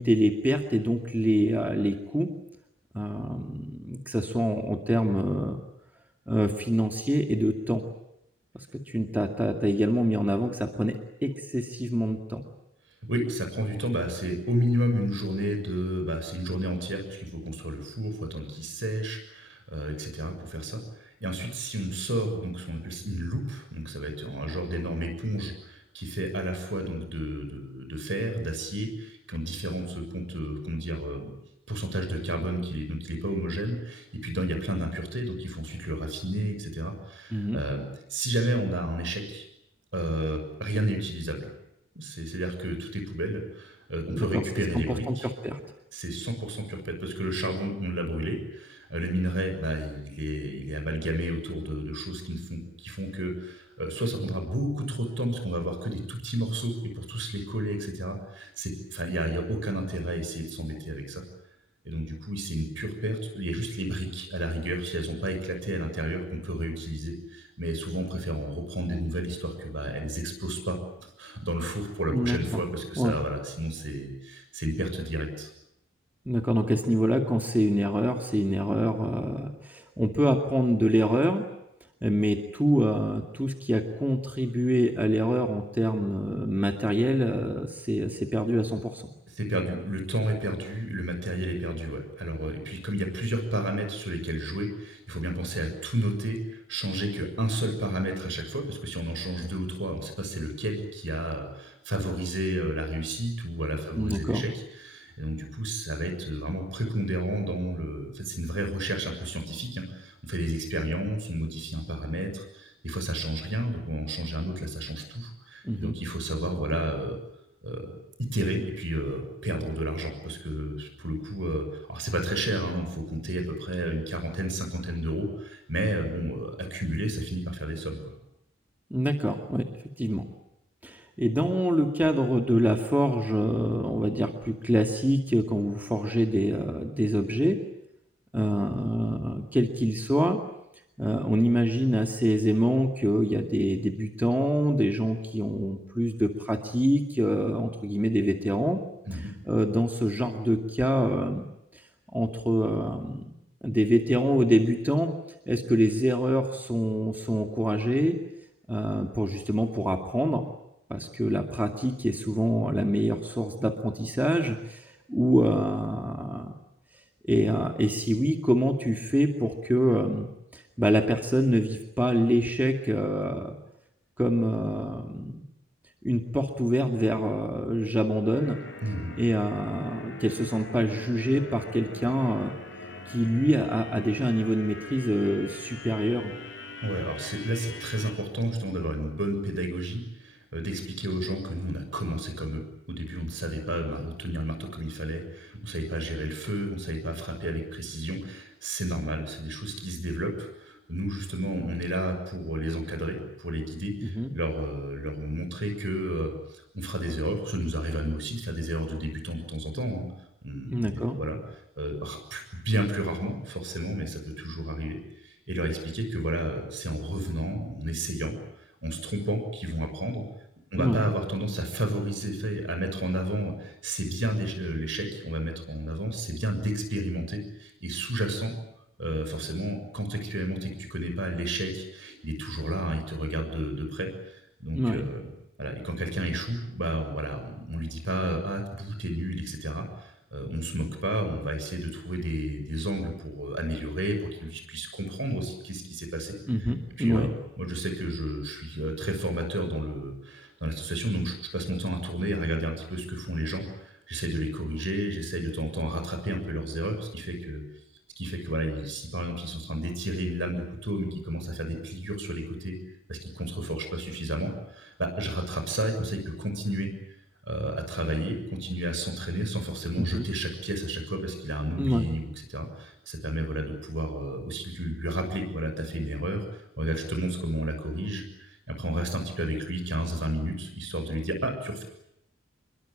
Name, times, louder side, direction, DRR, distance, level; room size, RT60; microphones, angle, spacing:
voice 1, 0.0-2.3 2.9-5.6 6.3-7.8 8.5-10.9 11.2-12.4 37.3-37.6 44.1-44.4 44.9-45.2 45.4-45.6 72.1-72.6 73.0-73.2 76.3-81.4 82.0-89.1 104.0-104.5 115.6-115.9 128.9-129.7 130.0-130.2 130.8-137.6 138.3-140.4 141.0-148.8 149.5-151.5 152.1-153.3 153.6-155.1 155.5-158.2 158.7-160.4 160.9-166.5 167.3-173.6 174.2-175.4 176.0-178.6 179.2-182.5 183.1-186.3 204.1-204.3 210.7-211.2 220.8-221.1 234.7-235.0 246.5-247.3 270.0-270.3 271.8-272.1, equal, 10° right, 3 dB, 2.3 m, -26 dB
voice 2, 13.0-31.3 31.7-39.4 39.9-41.5 42.0-45.3 45.9-61.2 61.8-75.5 89.4-104.5 104.8-117.2 117.6-128.0 149.1-149.3 178.8-179.1 186.8-192.6 192.9-206.3 206.7-210.1 210.4-211.4 211.8-215.0 215.2-218.4 218.8-220.2 220.7-228.5 229.0-235.3 235.6-246.3 247.0-257.6 258.2-262.7 263.1-266.9 267.5-281.8, right 1 dB, 75° right, 7 dB, 7.1 m, -31 dB
sound 1, 178.3-188.1, left 2 dB, 70° left, 5.8 m, -41 dB
27.5 x 23.0 x 8.9 m, 0.81 s
head